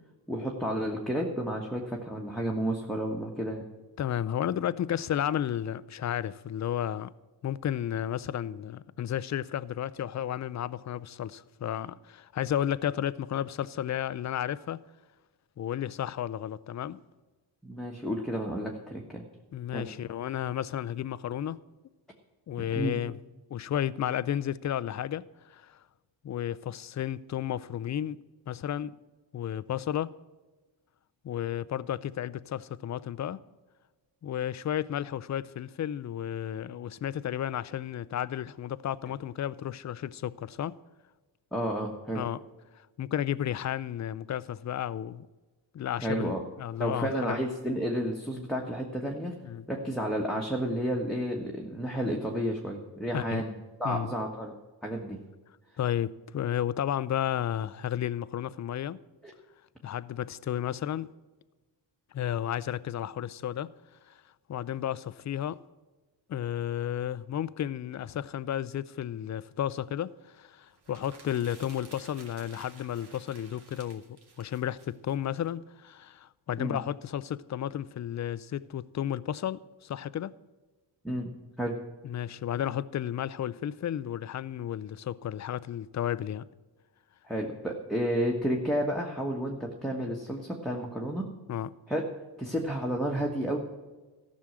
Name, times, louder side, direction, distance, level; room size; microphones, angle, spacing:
voice 1, 0.3-3.6 17.6-19.2 19.7-19.9 22.6-23.0 41.5-42.2 46.0-46.4 46.8-49.3 49.7-54.6 54.8-55.2 59.2-59.3 76.6-76.8 81.0-81.3 81.6-81.8 87.3-91.3 91.9-92.0 92.4-93.6, equal, ahead, 1.3 m, -31 dB
voice 2, 4.0-7.1 7.4-14.8 15.6-17.0 19.5-21.6 22.5-23.2 23.5-25.2 25.5-25.8 26.2-28.2 28.5-28.9 29.3-30.1 31.2-33.4 34.2-40.8 42.1-42.4 43.0-45.3 45.7-47.4 49.4-49.6 53.1-53.4 53.8-54.1 55.8-59.0 59.8-61.1 62.1-63.7 64.1-64.2 64.5-65.6 66.3-74.0 74.4-80.3 82.0-86.4 91.5-91.7, left 10 dB, 40° left, 0.4 m, -32 dB
sound 1, 70.7-75.4, right 3 dB, 55° right, 2.1 m, -53 dB
14.0 x 6.3 x 7.5 m
cardioid pair, 90°, 48 cm